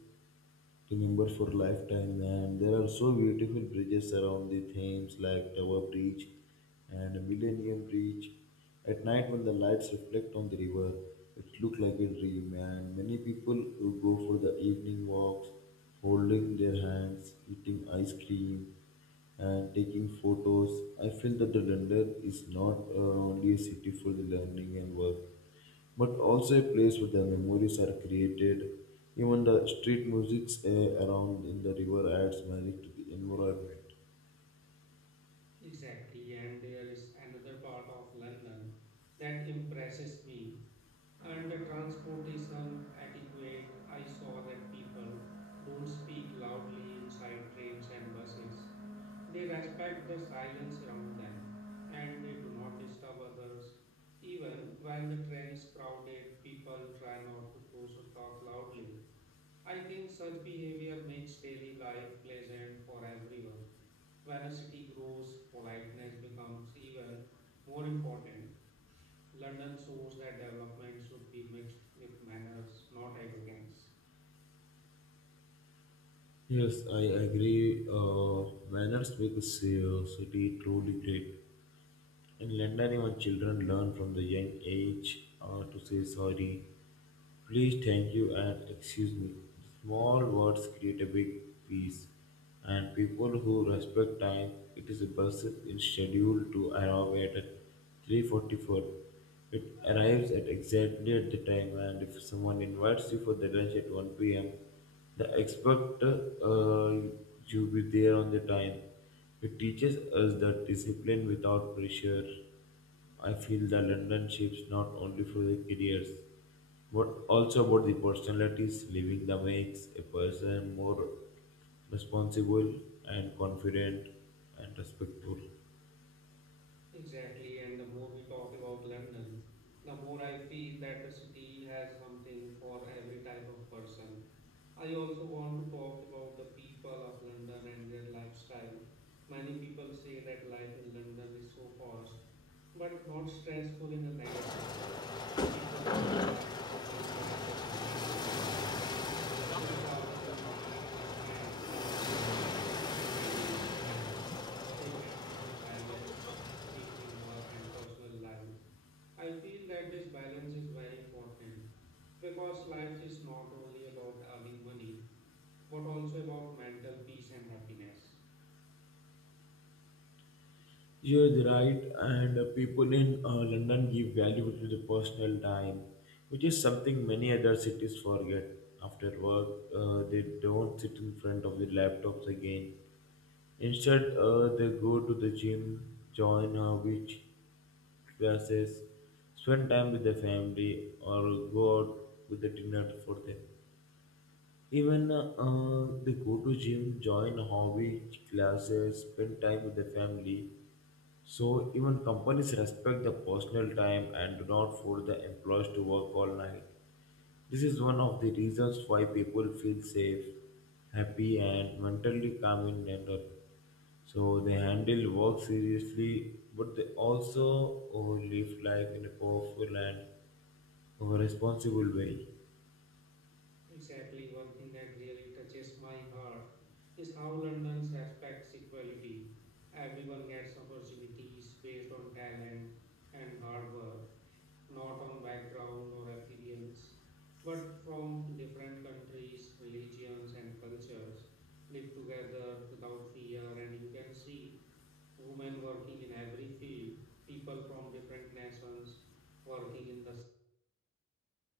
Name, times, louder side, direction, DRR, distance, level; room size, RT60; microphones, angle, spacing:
voice 1, 0.9-6.2 6.9-8.1 8.8-11.0 11.5-15.4 16.0-17.2 17.7-18.6 19.4-20.7 21.0-25.2 26.0-28.7 29.2-32.7 33.1-33.6 76.5-81.2 82.4-85.2 85.4-86.6 87.5-88.6 88.8-89.3 89.8-91.3 91.7-91.9 92.6-94.5 94.9-97.4 98.1-98.8 99.5-104.5 105.2-107.1 107.5-108.8 109.6-112.4 113.2-116.0 116.9-119.7 120.1-121.1 121.9-122.8 123.1-124.0 124.6-124.7 125.2-125.4 171.0-175.8 176.3-178.4 178.8-182.7 183.6-185.8 186.1-187.2 188.2-188.7 189.4-191.9 192.3-193.3 194.7-198.0 198.3-200.4 201.3-206.6 207.5-210.2 210.9-213.2 214.1-216.2 216.5-220.0 221.0-222.2, left 3 dB, 75° left, 10 dB, 0.8 m, -32 dB
voice 2, 35.6-38.7 39.2-40.7 41.2-45.3 45.6-48.7 49.0-51.5 51.9-53.7 54.2-59.0 59.6-63.7 64.2-67.3 67.7-68.5 68.9-73.9 82.3-82.4 126.9-129.5 129.8-134.2 134.8-138.9 139.3-142.2 142.7-144.9 145.5-148.9 149.6-152.7 153.1-154.3 154.7-156.3 156.7-158.6 159.2-161.7 162.2-165.0 165.7-168.2 223.7-226.5 227.0-229.3 229.7-232.8 233.1-234.4 234.7-237.0 237.4-241.2 241.7-244.5 245.2-247.0 247.3-249.0 249.5-250.2, right 1 dB, 35° right, -1 dB, 2.2 m, -46 dB
sound 1, 41.2-53.0, equal, 60° right, 1.4 m, -51 dB
sound 2, 144.2-157.9, left 3 dB, 20° left, 0.3 m, -39 dB
10.0 x 6.5 x 5.4 m, 0.76 s
head